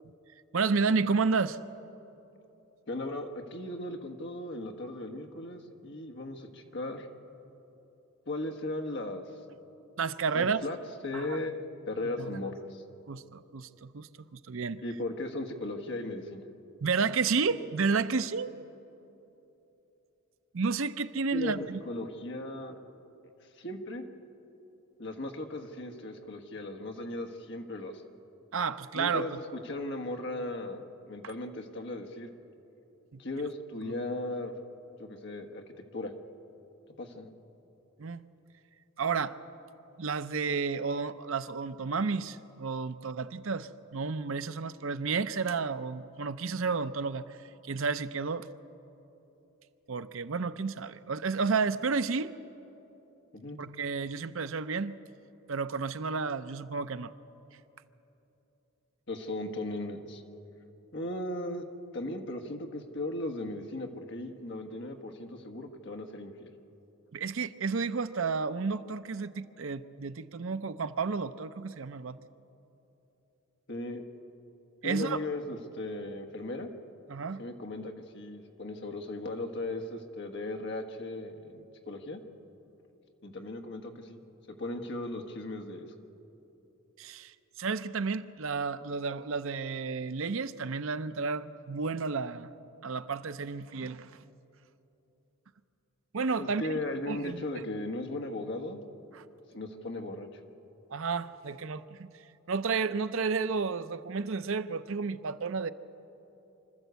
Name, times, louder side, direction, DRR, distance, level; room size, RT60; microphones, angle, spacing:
voice 1, 0.5-1.6 10.0-10.6 11.1-11.4 12.2-12.4 13.1-14.8 16.8-18.5 20.5-21.8 28.5-29.4 33.4-33.5 38.0-38.2 39.0-39.4 40.0-47.2 47.6-48.5 49.9-52.3 53.6-55.0 55.5-57.1 67.1-72.2 74.8-75.2 77.1-77.4 87.0-92.5 92.8-94.1 96.1-96.7 97.1-97.6 99.1-99.2 100.9-102.1 102.5-105.7, right 4 dB, 65° right, 12 dB, 0.6 m, -31 dB
voice 2, 2.9-7.1 8.3-9.2 10.3-10.8 11.0-12.8 14.8-16.5 21.3-22.7 23.6-24.0 25.0-28.0 28.9-32.3 33.2-34.5 35.0-35.6 35.9-36.1 37.0-37.4 53.3-53.6 59.1-60.2 60.9-61.7 61.9-66.5 73.7-74.0 74.8-76.7 77.4-82.2 83.2-84.2 84.6-85.9 96.4-98.8 99.5-100.4, left 2 dB, 55° left, 4 dB, 1.5 m, -37 dB
25.5 x 13.5 x 8.2 m, 3.0 s
head